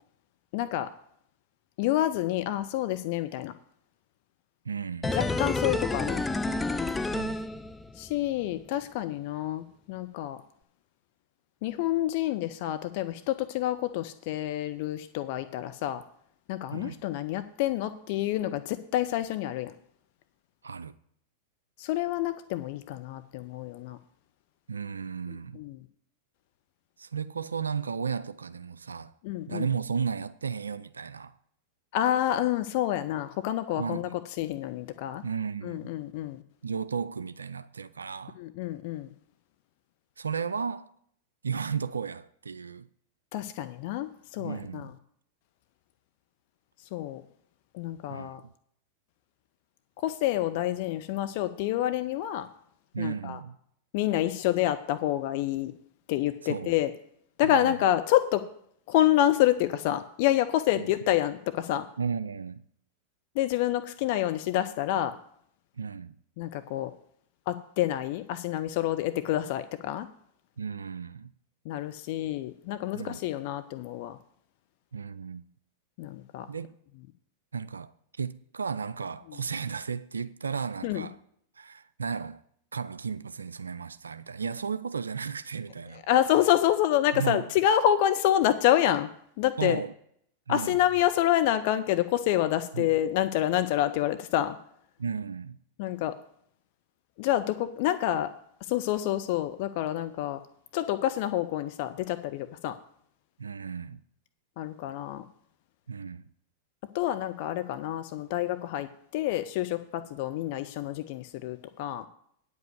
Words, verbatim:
なんか言わずに「ああそうですね」みたいな、うん、若干そういうとこあるし、確かにな、なんか日本人でさ、例えば人と違うことしてる人がいたらさ、なんかあの人何やってんのっていうのが絶対最初にあるやん。ある。それはなくてもいいかなって思うよな。うーうんん。それこそなんか親とかでもさ、うんう誰ん。もそんなんやってへんよみたいな。ああ、うん、そうやな。他の子はこんなことしひんのにとか。うん。うんうんうん。常套句みたいになってるから、うんうんうん。それは言わんとこうやっていう。確かにな。うそうやん。な。そう。なんうん。か、個性を大事にしましょうっていう割には、うん。なんか、みんな一緒であった方がいいって言ってそて、だう。うからなんん。か、ちょっと混乱するっていうかさ、いやいや、個性って言ったやんとかさ、うん。で、自分の好きなようにしだしたら、うん。なんかこう、合ってない足並み揃えてくださいとかうん。なるし、なんかうん。難しいよなって思うわ。うん。なんか、で、なんか、結果、なんか、個性出せって言ったら、なんうん。か、なんやろ、髪金髪に染めましたみたいな。いや、そういうことじゃなくて、みたいな。あ、そうそうそうそうそう、なんかさ、違う方向にそうなっちゃうやん。だっそて、う。うん。足並みは揃えなあかんけど、個性は出しうん。て、なんちゃらなんちゃらって言われてさ、うん。なんか、じゃあどこ、なんか、そうそうそうそう、だからなんか、ちょっとおかしな方向にさ、出ちゃったりとかさ、うん。あるから、うん。あとはなんかあれかな、その大学入って就職活動をみんな一緒の時期にするとか、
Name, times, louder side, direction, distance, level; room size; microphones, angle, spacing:
voice 1, 0.5-0.9 1.8-3.5 5.1-6.2 8.0-10.4 11.6-16.0 16.5-19.7 21.8-24.0 25.5-25.8 29.2-29.7 31.9-35.2 35.6-36.4 38.4-39.1 43.3-44.9 46.9-47.2 47.7-48.4 50.0-52.5 53.0-53.4 53.9-55.7 56.1-56.9 57.4-58.4 58.9-61.9 63.4-65.2 66.4-66.9 67.5-70.1 71.7-74.2 76.0-76.5 80.8-81.1 86.1-89.1 89.4-89.8 90.5-94.6 95.8-96.1 97.2-98.3 98.7-100.4 100.7-102.8 104.6-105.2 106.9-112.1, left 12 dB, 55° left, 0.6 m, -28 dB
voice 2, 4.6-5.2 7.1-7.4 16.7-17.0 20.6-21.0 24.7-25.6 27.0-29.1 29.5-31.3 33.8-34.2 35.2-35.9 36.6-38.4 40.2-40.9 41.4-42.9 44.4-44.9 48.1-48.5 52.9-53.6 56.4-56.7 57.4-57.8 60.8-60.9 62.0-62.6 65.8-66.2 70.6-71.3 72.9-73.2 74.9-75.4 76.5-76.7 77.5-77.9 78.2-81.2 81.6-82.4 82.7-86.0 87.1-87.4 89.6-89.9 90.5-90.8 92.7-92.9 95.0-95.6 103.4-104.0 105.9-106.2, right 6 dB, 85° right, 0.4 m, -34 dB
sound 1, 5.0-8.2 8.4-8.5, left 2 dB, 10° left, 0.5 m, -29 dB
9.2 x 5.3 x 8.0 m
figure-of-eight pair, 95°, 0 cm